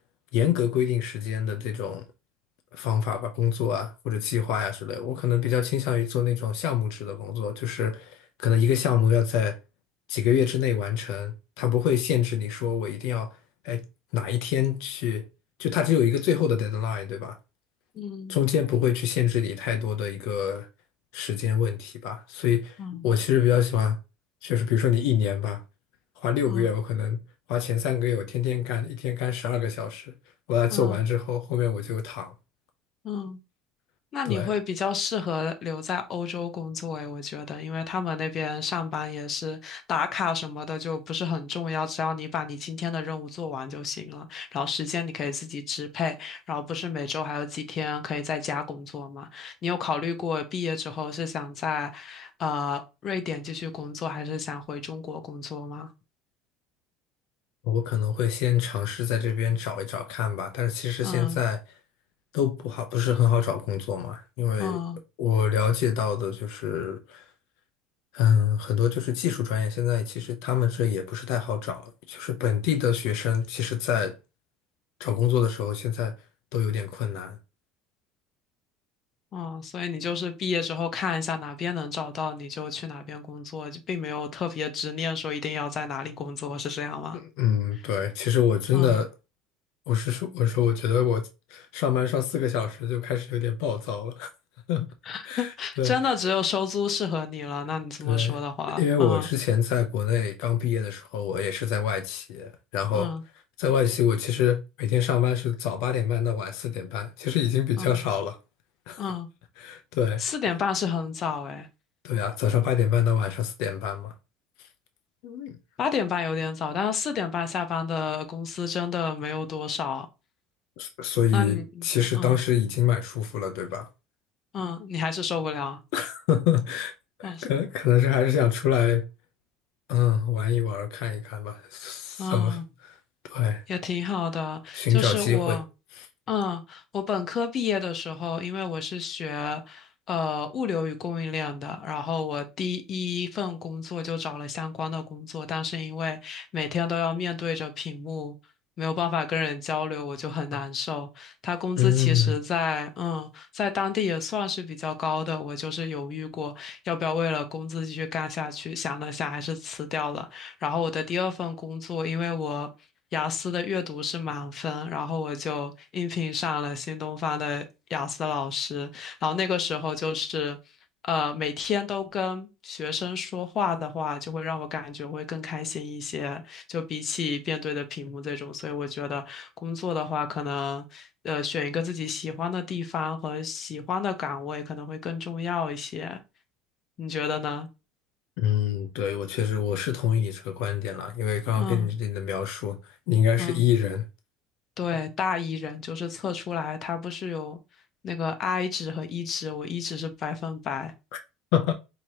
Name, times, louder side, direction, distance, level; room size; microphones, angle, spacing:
voice 1, 0.3-2.0 2.7-9.6 10.1-13.4 13.6-13.8 14.1-15.2 15.6-17.4 18.3-20.7 21.1-24.0 24.4-25.6 26.2-27.2 27.5-30.1 30.5-32.3 34.2-34.5 57.6-61.6 62.3-64.8 65.2-67.2 68.1-74.1 75.0-76.1 76.5-77.4 87.1-89.1 89.9-94.3 94.7-94.9 95.2-95.5 95.8-95.9 98.0-98.4 98.8-103.1 103.6-108.4 108.9-109.0 109.6-110.2 112.0-114.1 114.6-114.7 115.2-115.6 120.8-123.9 125.9-126.9 127.2-129.0 129.9-133.0 133.3-133.6 134.7-135.6 136.0-136.1 151.8-152.3 188.4-194.0 201.5-201.7, left 9 dB, 75° left, 0.5 m, -25 dB
voice 2, 17.9-18.4 22.8-23.1 26.5-26.7 30.7-31.0 33.0-33.4 34.1-55.9 61.0-61.4 64.6-65.0 79.3-87.2 88.7-89.0 95.1-99.3 102.9-103.2 107.8-108.0 109.0-109.3 110.2-111.7 115.8-120.1 121.3-121.9 122.1-122.4 124.5-125.8 127.2-127.5 132.2-132.6 133.7-135.7 136.3-148.3 148.8-162.7 163.1-167.6 167.9-170.6 171.1-186.2 187.0-187.7 191.6-191.9 193.4-193.6 194.8-197.6 198.0-200.9, left 6 dB, 40° left, 0.8 m, -30 dB
4.7 x 2.8 x 2.8 m
cardioid pair, 135°, 0 cm